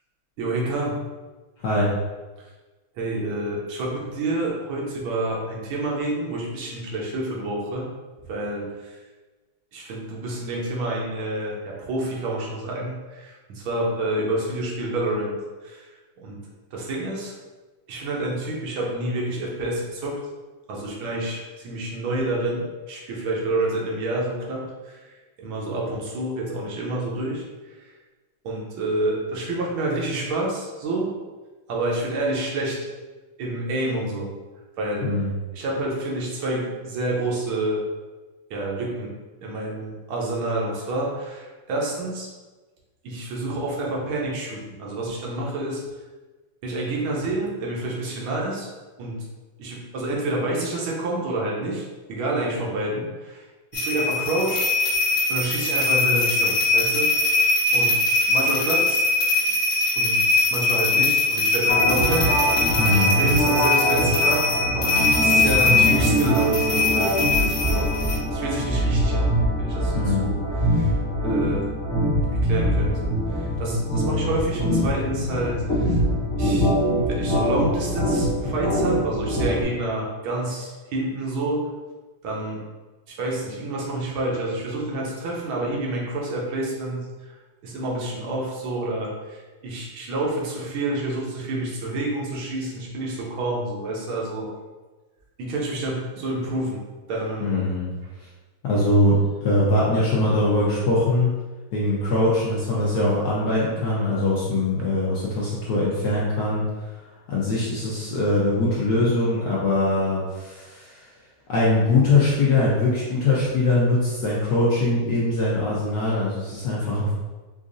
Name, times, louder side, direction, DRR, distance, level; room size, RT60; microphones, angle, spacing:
voice 1, 0.4-1.0 3.0-7.9 8.2-9.0 9.7-15.4 15.6-15.9 16.2-16.4 16.7-17.3 17.9-20.2 20.7-28.0 28.4-31.1 31.7-32.8 33.4-34.3 34.8-35.1 35.5-37.8 38.5-39.1 39.4-42.3 43.0-45.8 46.6-48.7 49.0-49.2 49.6-53.5 53.7-54.7 55.3-58.0 58.3-59.0 59.9-60.2 60.5-62.6 62.9-67.9 68.3-71.7 72.4-76.0 76.4-76.7 77.0-81.7 82.2-82.6 83.1-87.3 87.6-94.5 95.4-96.8 97.1-97.6, right 2 dB, 75° right, -3 dB, 1.6 m, -28 dB
sound 1, 53.7-68.2, left 3 dB, 85° left, 0.5 m, -22 dB
sound 2, 61.7-79.6, equal, 50° left, 1.3 m, -23 dB
voice 2, 62.8-63.2 69.9-70.3 97.4-97.9 98.6-101.3 101.7-106.6 107.3-111.0 111.5-117.1, left 2 dB, 65° left, -6 dB, 1.0 m, -22 dB
4.9 x 2.5 x 2.5 m, 1.2 s
omnidirectional pair, 2.4 m